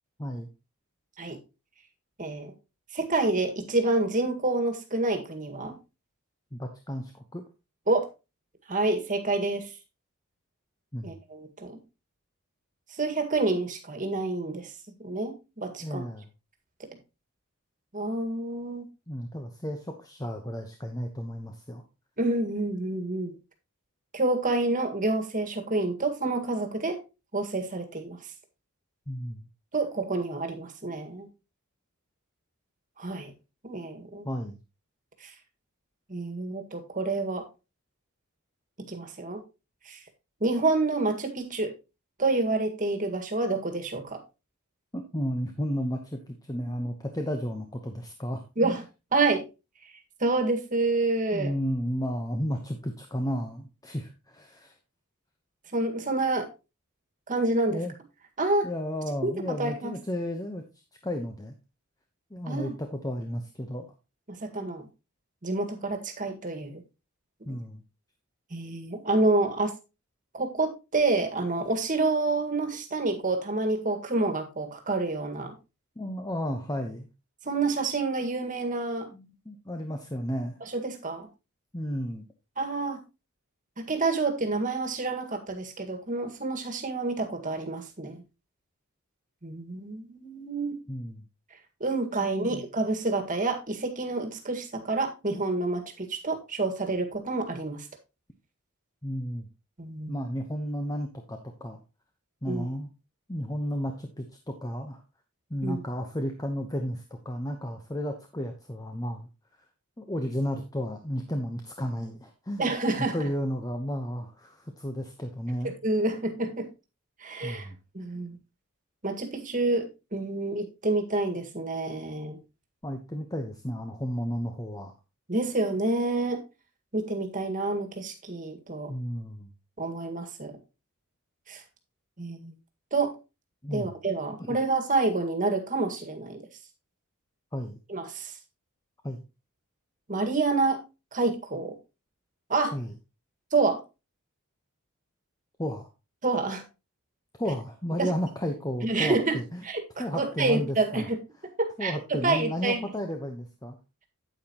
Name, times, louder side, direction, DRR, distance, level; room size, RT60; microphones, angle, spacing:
voice 1, 2.2-2.5 2.9-5.8 7.9-8.1 8.7-9.7 11.0-11.8 13.0-14.7 15.0-16.0 17.9-18.9 22.2-23.3 24.1-27.0 27.3-28.2 29.7-31.3 33.0-33.3 33.6-34.3 35.2-35.3 36.1-37.4 38.9-39.4 39.9-40.0 40.4-41.7 42.2-44.2 48.6-48.8 49.1-49.4 50.2-51.5 55.7-56.5 57.3-57.8 58.4-58.7 59.2-59.3 59.6-59.9 62.5-62.7 64.3-64.9 65.4-66.8 67.4-67.6 68.5-69.7 70.3-75.5 77.5-79.1 80.7-81.3 82.6-83.0 83.8-88.2 89.4-90.8 91.8-97.9 99.8-100.2 102.5-102.6 105.6-105.8 112.6-113.2 115.6-116.7 117.2-117.7 117.9-118.4 119.0-122.4 125.3-126.4 126.9-128.9 129.8-130.5 131.5-131.6 132.2-132.5 132.9-133.1 133.7-136.4 137.9-138.4 140.1-140.8 141.1-141.7 142.5-142.7 143.5-143.8 146.2-146.6 148.0-148.1 148.8-149.4 149.6-151.2 151.6-152.9, right 2 dB, 35° right, 5 dB, 1.8 m, -28 dB
voice 2, 6.5-7.4 10.9-11.1 15.8-16.3 19.1-21.8 29.1-29.5 34.2-34.6 44.9-48.8 51.3-54.7 57.7-57.9 58.6-60.6 61.0-61.5 62.3-63.9 67.5-67.8 76.0-77.1 79.1-80.6 81.7-82.3 90.9-91.2 92.2-92.6 99.0-99.5 100.1-101.8 102.4-102.9 103.3-105.0 105.5-109.3 110.0-112.7 113.1-115.7 117.4-117.8 122.8-124.9 128.9-129.5 133.6-133.9 134.4-134.6 137.5-137.8 139.0-139.2 142.7-142.9 145.6-145.9 147.4-149.6 150.0-151.1 151.8-153.8, equal, 15° left, 5 dB, 1.0 m, -33 dB
9.3 x 8.9 x 3.0 m, 0.27 s
head